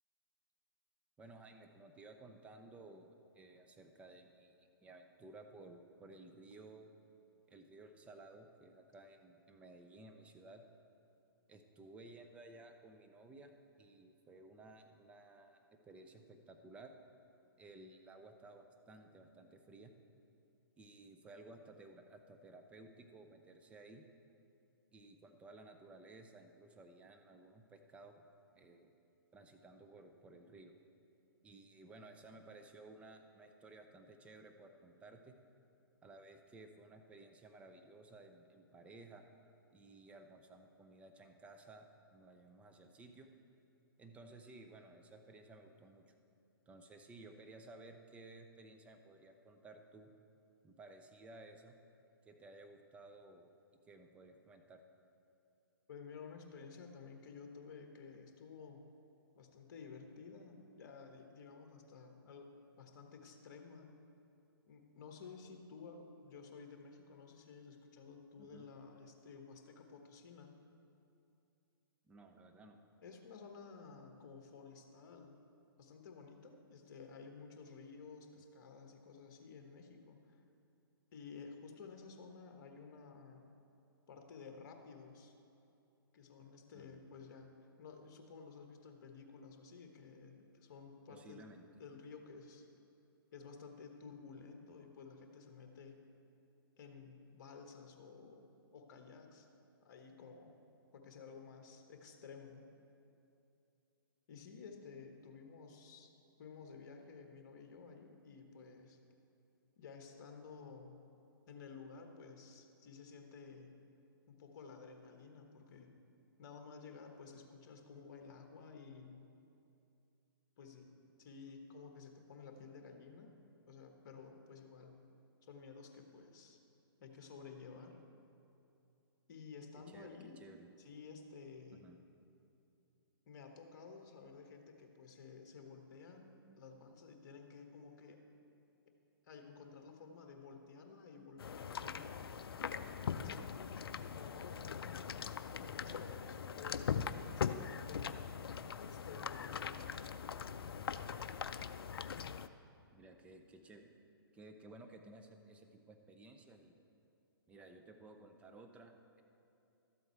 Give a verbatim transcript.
Bueno, Jaime, como te iba contando eh, acerca de mi, mi aventura por, por el río, el río El Salado, que es acá en, en Medellín, en mi ciudad, estuve yendo allá con mi novia y fue una, una experiencia espectacular. El agua estaba bastante, bastante fría y fue algo hasta, teura- hasta terapéutico meterse ahí y con toda la naturaleza, incluso habían algunos pescados eh, transitando por, por el río. Y bueno, esa me pareció una, una historia bastante chévere por contarte, a la vez que fue una experiencia maravillosa en, en pareja y almorzamos comida hecha en casa, nos la llevamos hacia el sitio. Entonces sí, bueno, esa experiencia me gustó mucho. Entonces sí, yo quería saber qué experiencia me podrías contar tú parecida a esa, que te haya gustado y que me podrías comentar. Pues mira, una experiencia también que yo tuve que estuvo bastante divertida, ya di- digamos hasta al- bastante extrema. N- No sé si tú, yo soy de México, no sé si hayas escuchado tú de Ujú. la este, Huasteca Potosina. No, la verdad no. Es una zona como forestal, bastante bonita. Este, hay muchos ríos, cascadas y cosas así en México. Y eh, justo en esa zona hay una parte de rápidos, que son, este, pues Mm, ya, no, supongo los has visto en películas o así, que, que son partes posiblemente. del río que es, que es bastante turbulento y pues la gente se mete en balsas o, o kayaks, ahí como para que sea algo más extremo. Y sí, este, tuvimos, fuimos de viaje mi novia y yo ahí y pues ya estando en el lugar, pues sí se siente un poco la adrenalina porque nada más llegar, pues escuchas cómo va el agua y pues sí, sí, como que se te pone la piel de gallina, o sea, pero pues igual son miedos que pues hay que sobrellevar. Y Qué estando chévere, qué ahí, chévere. sí, este, Ujú. me ha tocado saber de gente que pues se, se voltean las balsas y tienen que como que a encontrar la forma de voltearla y volverla a subir. Y es como, como algo que, pues, pues sí, pues bastante extremo, la verdad. Mira, qué, qué chévere. Qué, qué bueno que tengas ese, ese tipo de experiencias. Y mira, yo te puedo contar otra.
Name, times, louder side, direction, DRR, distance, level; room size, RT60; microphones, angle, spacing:
voice 1, 1.2-6.9 7.5-10.6 11.5-13.5 13.8-16.9 17.6-19.9 20.8-24.0 24.9-28.2 28.5-28.9 29.3-30.7 31.4-35.4 36.0-39.3 39.7-43.3 44.0-46.1 46.7-50.1 50.6-51.8 52.2-53.5 53.9-54.8 68.4-68.7 72.0-72.8 86.7-87.0 91.1-91.7 129.9-130.7 131.7-132.0 143.8-144.1 152.9-153.9 154.3-156.8 157.5-159.2, right 2 dB, 10° right, 5 dB, 0.6 m, -57 dB
voice 2, 55.9-58.9 59.3-62.5 62.8-63.9 64.7-70.5 73.0-75.4 75.8-80.4 81.1-83.5 84.1-85.3 86.1-91.4 91.8-92.7 93.3-96.0 96.8-98.4 98.7-99.5 99.8-100.5 100.9-102.6 104.3-106.1 106.4-109.0 109.8-111.0 111.5-113.7 114.3-115.9 116.4-119.2 120.6-120.9 121.2-123.3 123.7-125.0 125.5-126.6 127.0-128.0 129.3-130.5 130.8-131.8 133.3-138.2 139.2-142.2 142.6-143.6 144.1-148.1 148.8-150.0, left 5 dB, 50° left, 4 dB, 1.4 m, -53 dB
sound 1, 141.4-152.5, left 7 dB, 75° left, 0.4 m, -41 dB
13.0 x 7.8 x 4.6 m, 2.6 s
hypercardioid pair, 135°, 13 cm